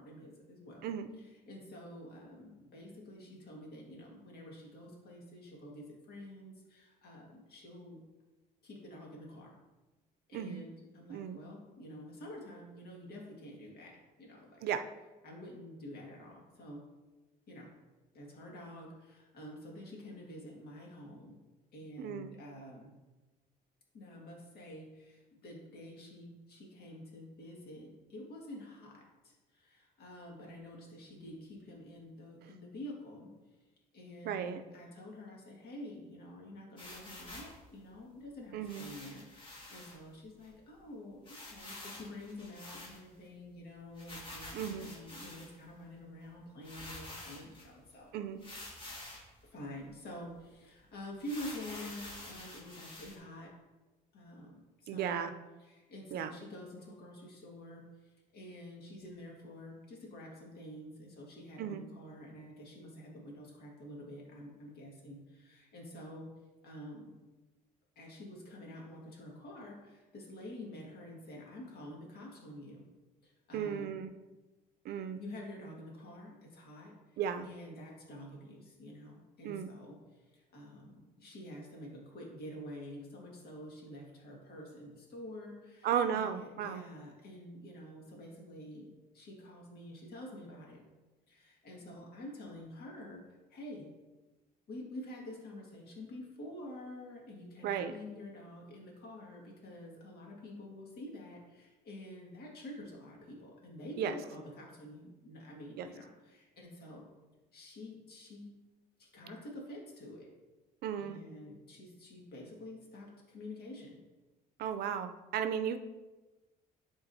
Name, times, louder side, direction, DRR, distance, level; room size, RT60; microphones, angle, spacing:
voice 1, 0.0-0.9 1.2-8.0 8.6-9.6 10.3-14.7 15.2-16.8 17.5-17.7 18.1-21.4 21.7-22.9 23.9-33.3 33.9-48.1 49.5-53.5 54.1-55.2 55.6-66.3 66.6-67.2 68.0-72.8 73.2-74.0 75.2-90.9 91.3-93.9 94.7-107.0 107.5-108.5 109.0-110.3 111.0-114.0, left 1 dB, 65° left, -1 dB, 1.9 m, -48 dB
voice 2, 10.3-10.6 11.1-11.4 14.6-14.9 22.0-22.3 34.2-34.6 38.5-38.9 44.5-44.9 48.1-48.4 54.9-55.3 56.1-56.3 61.6-61.8 73.5-74.1 74.8-75.2 77.2-77.5 79.4-79.7 85.8-86.8 97.6-97.9 104.0-104.1 105.8-105.9 110.8-111.2 114.6-115.8, right 8 dB, 70° right, 9 dB, 0.5 m, -35 dB
sound 1, 36.8-37.6 38.6-40.0 40.4-40.5 40.7-40.8 41.3-43.3 44.0-45.7 46.3-46.4 46.6-47.7 48.4-49.3 49.8-49.9 50.3-50.4 51.2-53.2, left 2 dB, 30° left, 1.9 m, -48 dB
10.5 x 3.8 x 2.7 m, 1.2 s
cardioid pair, 110°, 17 cm